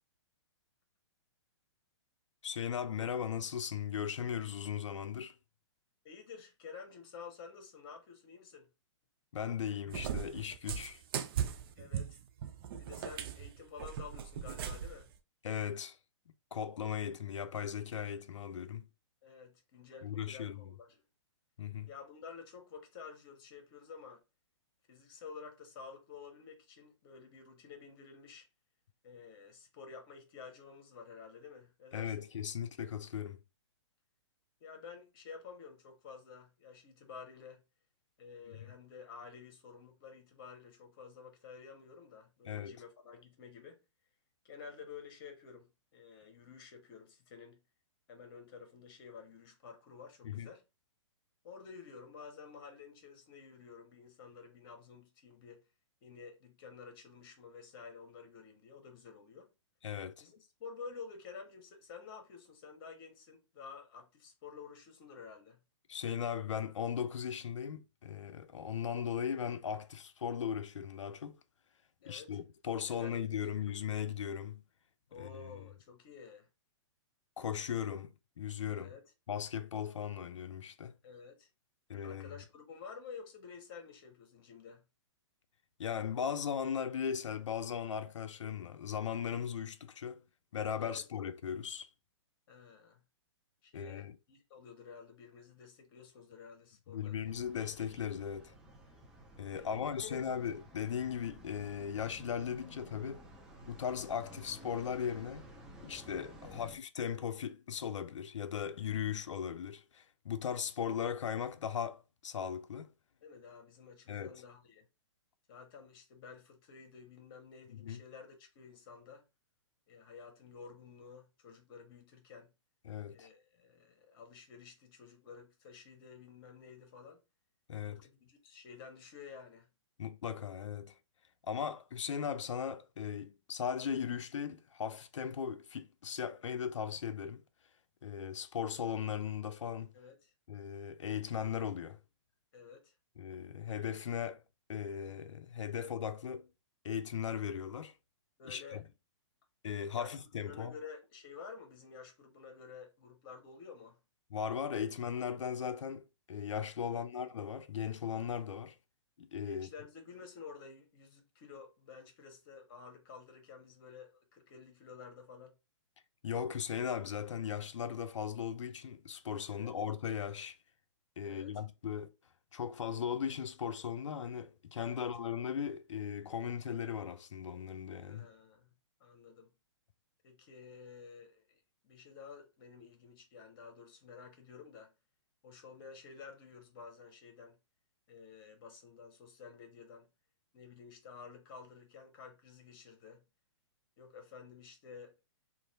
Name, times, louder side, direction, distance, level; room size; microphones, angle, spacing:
voice 1, 2.4-5.4 9.3-11.0 15.4-16.0 16.5-18.9 20.0-20.6 21.6-21.9 31.9-33.4 38.5-38.6 42.5-42.7 50.2-50.5 59.8-60.2 65.9-71.4 72.1-74.6 75.2-75.3 77.4-78.9 79.3-80.9 81.9-82.4 85.8-90.2 90.5-91.9 93.7-94.1 96.9-98.5 99.4-103.2 103.7-105.5 105.8-112.9 114.1-114.3 117.7-118.0 122.8-123.3 127.7-128.1 130.0-130.9 131.5-137.4 138.0-139.9 140.5-142.0 143.2-144.4 144.7-146.5 146.8-147.9 148.5-148.8 149.6-150.7 154.3-158.8 159.2-159.7 166.2-170.6 171.2-172.1 172.5-178.3, left 8 dB, 85° left, 0.5 m, -38 dB
voice 2, 6.0-8.7 11.8-12.2 12.8-15.1 19.2-21.0 21.9-24.2 24.9-28.5 29.0-32.3 34.6-37.6 38.2-43.8 44.4-47.6 48.1-50.6 51.4-55.6 56.0-59.5 60.2-65.6 72.0-72.4 72.9-73.6 75.1-76.5 78.7-79.0 81.0-81.5 82.0-84.8 90.8-91.0 92.5-93.0 93.6-97.2 99.6-100.3 106.4-106.6 113.2-114.9 115.5-119.2 119.9-122.5 123.1-127.2 127.8-129.7 139.9-140.3 142.5-142.9 148.4-148.8 149.9-150.2 150.4-154.0 156.8-157.1 159.4-165.5 169.5-169.7 171.2-171.6 174.9-175.1 178.1-178.7 179.0-179.5 180.2-184.9 185.4-187.6 188.1-190.1 190.5-193.2 194.0-195.1, left 6 dB, 50° left, 1.3 m, -51 dB
Cat, 9.9-15.0, right 8 dB, 50° right, 0.5 m, -38 dB
sound 1, 97.2-106.8, equal, 5° right, 0.7 m, -54 dB
3.0 x 2.5 x 4.0 m
hypercardioid pair, 135°, 15 cm